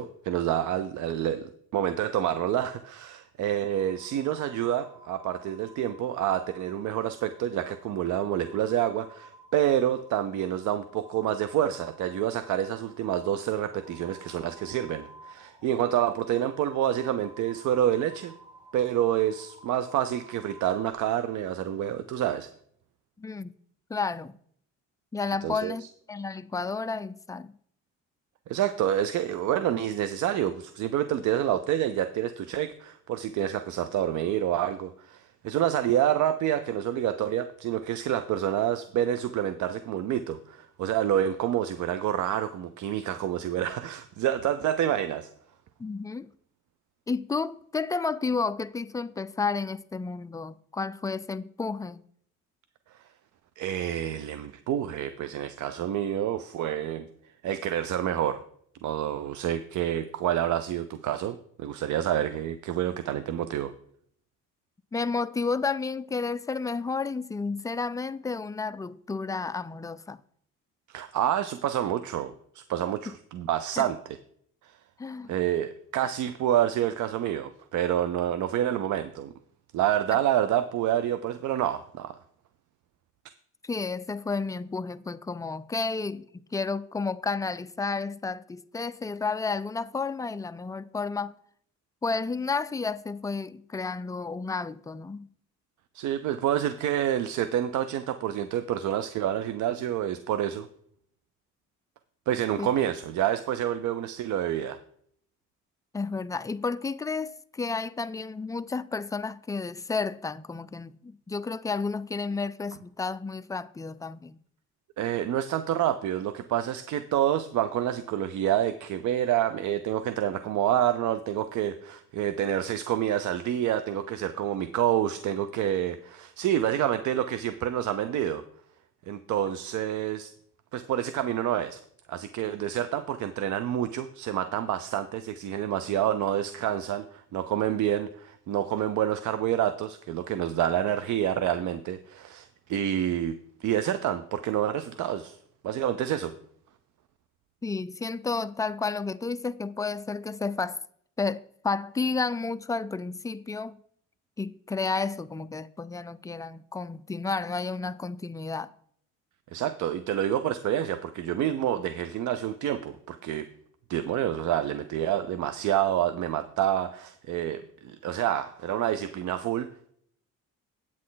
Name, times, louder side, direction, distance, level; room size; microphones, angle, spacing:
voice 1, 0.0-18.3 18.7-22.5 25.4-25.7 28.5-45.3 53.6-57.1 57.4-58.4 58.8-63.7 70.9-74.0 74.6-74.7 75.3-79.3 79.7-82.1 95.9-100.7 102.3-104.8 115.0-128.4 129.1-130.3 130.7-131.8 132.1-145.4 145.6-146.3 159.5-163.5 163.9-169.9, right 11 dB, 75° right, 0.6 m, -28 dB
sound 1, 3.6-20.9, right 2 dB, 15° right, 2.3 m, -52 dB
voice 2, 23.2-23.5 23.9-24.4 25.1-25.8 26.1-27.5 45.8-46.3 47.1-52.0 64.9-70.2 73.8-73.9 75.0-75.3 83.6-86.3 86.5-91.3 92.0-95.3 102.6-102.7 105.9-114.4 147.6-150.8 151.2-153.8 154.4-158.7, left 4 dB, 10° left, 0.3 m, -31 dB
8.6 x 8.5 x 3.9 m
cardioid pair, 90°, 30 cm